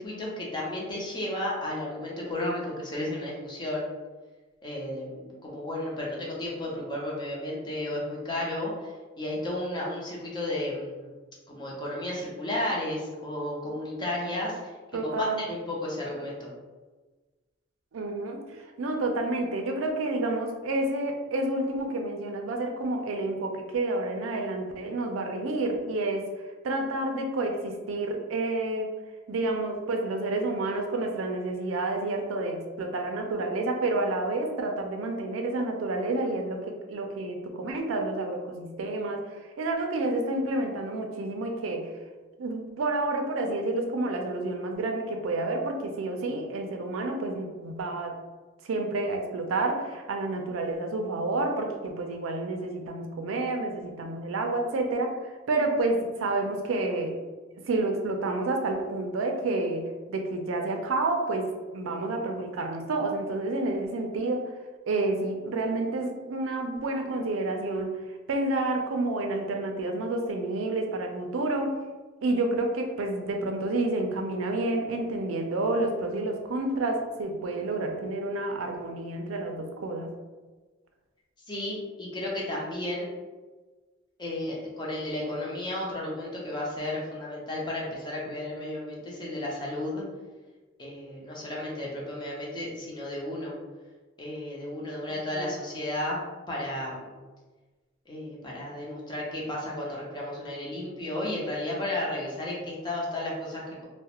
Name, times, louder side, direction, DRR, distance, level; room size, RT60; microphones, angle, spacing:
voice 1, 0.0-3.9 4.6-11.1 11.5-14.7 15.0-16.5 81.5-83.1 84.2-90.0 90.8-93.6 94.2-96.2 96.5-97.2 98.1-103.8, left 1 dB, 20° left, -4 dB, 0.5 m, -33 dB
voice 2, 14.9-15.4 17.9-26.3 26.6-28.9 29.3-41.9 42.4-48.2 48.6-57.2 57.7-64.5 64.9-67.9 68.3-71.8 72.2-80.1 95.3-95.5, right 2 dB, 80° right, 3 dB, 0.4 m, -29 dB
2.3 x 2.0 x 2.8 m, 1.3 s
head